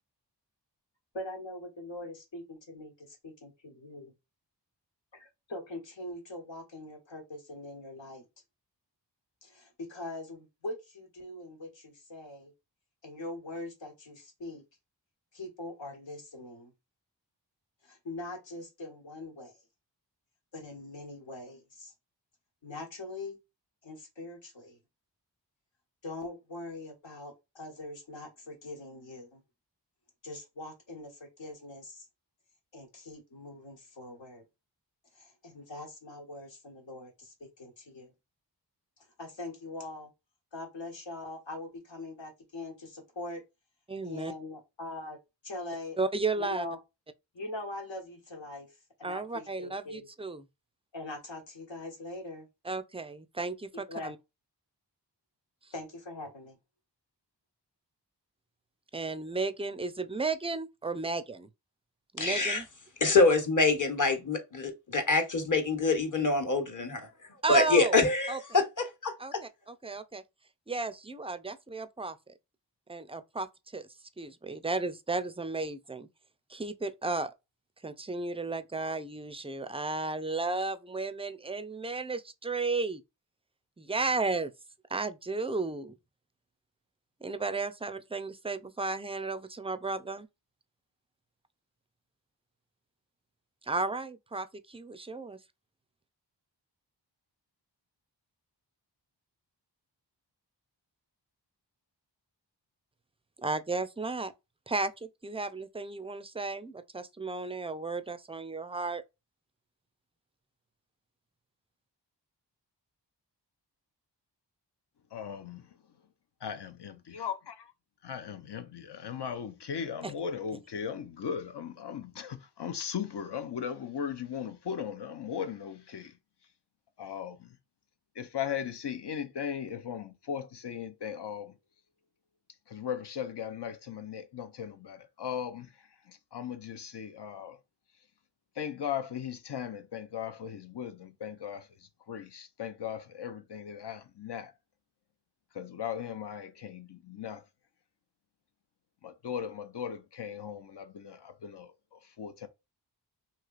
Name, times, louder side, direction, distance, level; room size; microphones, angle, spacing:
voice 1, 1.1-4.1 5.1-8.2 9.4-12.5 13.0-14.6 15.3-16.7 17.8-19.5 20.5-21.9 22.6-23.4 23.8-24.8 26.0-29.4 30.2-32.1 32.7-34.4 35.1-38.1 39.2-40.1 40.5-43.4 44.0-45.2 45.4-46.0 46.4-46.8 47.3-50.1 50.9-52.5 53.7-54.1 55.7-56.6, left 2 dB, 85° left, 1.3 m, -42 dB
voice 2, 43.9-44.3 46.0-46.7 49.0-50.4 52.6-54.2 58.9-61.5 62.1-62.7 67.4-68.0 68.3-68.4 69.2-70.2 70.7-72.2 72.9-73.5 73.7-73.9 74.2-76.1 76.5-77.3 77.8-83.0 83.8-84.5 84.9-85.9 87.2-90.3 93.6-95.4 103.4-104.3 104.7-109.0 120.0-120.1, right 3 dB, 15° right, 0.3 m, -34 dB
voice 3, 62.2-62.6 63.0-67.0 67.5-69.4, left 3 dB, 45° left, 1.1 m, -25 dB
voice 4, 115.1-115.7 116.4-117.7 118.0-126.2 127.0-127.6 128.2-131.5 132.7-135.7 136.1-137.6 138.6-141.7 142.1-144.5 145.5-147.4 149.0-152.5, left 8 dB, 65° left, 0.6 m, -38 dB
3.2 x 2.9 x 2.4 m
wide cardioid pair, 55°, 44 cm